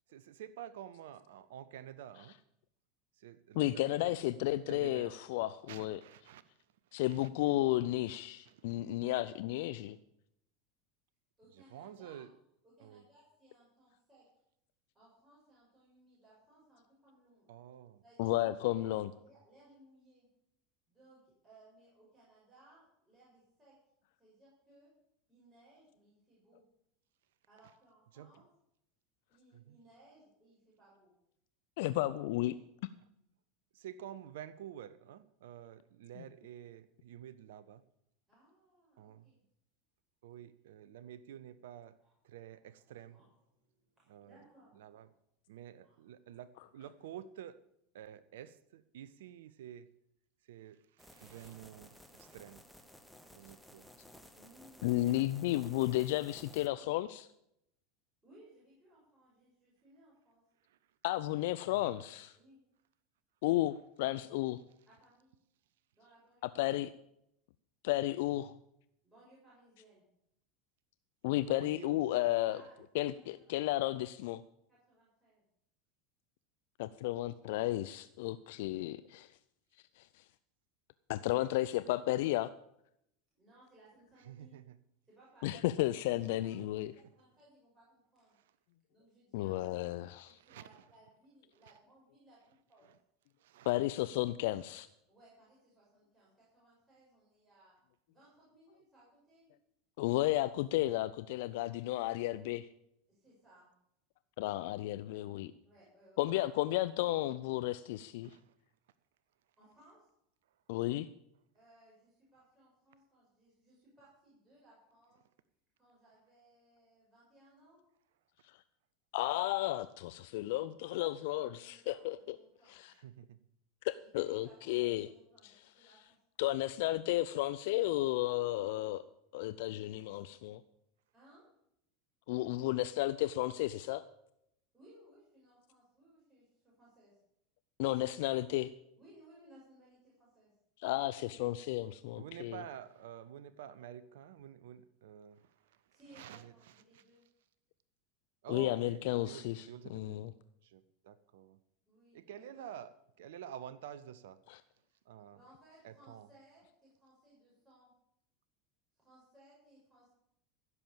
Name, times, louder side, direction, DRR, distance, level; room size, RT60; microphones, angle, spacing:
voice 1, 0.1-2.4 3.2-4.1 4.6-5.1 5.7-6.4 6.9-7.3 8.5-8.7 11.5-12.3 12.8-13.0 17.5-18.0 28.1-28.3 29.5-29.8 33.7-37.8 39.0-39.3 40.2-42.0 42.2-43.2 44.1-44.4 44.8-45.1 45.5-47.6 47.9-49.9 50.5-52.7 53.3-53.9 60.6-60.8 61.7-61.8 71.4-72.7 84.2-84.8 86.6-86.7 88.3-88.4 90.2-90.8 92.8-93.0 93.4-93.7 108.2-108.5 122.9-123.4 142.1-147.0 148.4-150.3 150.6-151.6 152.1-152.9 153.2-154.4 155.1-155.4 155.8-156.3, right 10 dB, 65° right, 17 dB, 0.5 m, -50 dB
voice 2, 3.5-6.0 6.9-10.0 18.2-19.1 31.8-32.6 36.2-36.3 54.8-57.3 61.0-62.4 63.4-64.6 66.4-66.9 67.8-68.5 71.2-72.6 72.9-74.4 76.8-79.3 80.0-80.2 81.1-82.5 85.4-86.9 89.3-90.4 93.7-94.9 100.0-102.7 104.4-105.5 106.2-108.3 110.7-111.1 118.4-118.6 119.1-122.4 122.7-122.9 123.8-125.1 125.4-125.6 126.4-129.0 129.3-130.6 132.3-134.0 137.8-138.7 140.8-142.6 148.5-150.3 154.5-154.6, left 16 dB, 60° left, 15 dB, 0.4 m, -33 dB
voice 3, 11.4-12.3 12.6-14.2 14.9-17.5 18.0-18.9 19.2-20.3 20.9-23.7 24.2-24.9 25.3-26.6 27.5-28.5 29.3-31.1 38.3-39.4 42.0-42.1 42.6-44.8 45.8-46.0 53.7-53.9 54.3-55.2 58.2-60.4 62.3-62.6 64.9-65.4 65.9-66.7 69.0-70.0 72.5-73.8 74.7-75.4 78.5-78.6 83.3-84.6 85.0-85.7 86.0-88.4 88.9-90.0 90.5-92.4 92.7-92.9 95.1-97.7 98.1-99.5 103.1-103.7 105.1-105.2 105.6-106.4 109.6-110.1 111.5-115.2 115.8-117.8 121.3-122.8 124.0-124.1 124.3-126.2 126.5-126.9 131.1-131.5 134.7-137.2 138.9-140.5 142.3-142.8 145.9-147.3 151.9-152.8 155.3-157.9 158.9-160.1, right 1 dB, 15° right, -7 dB, 6.7 m, -63 dB
sound 1, 51.0-56.7, equal, ahead, 1.4 m, -56 dB
15.5 x 7.0 x 7.1 m, 0.78 s
figure-of-eight pair, 80°, 0 cm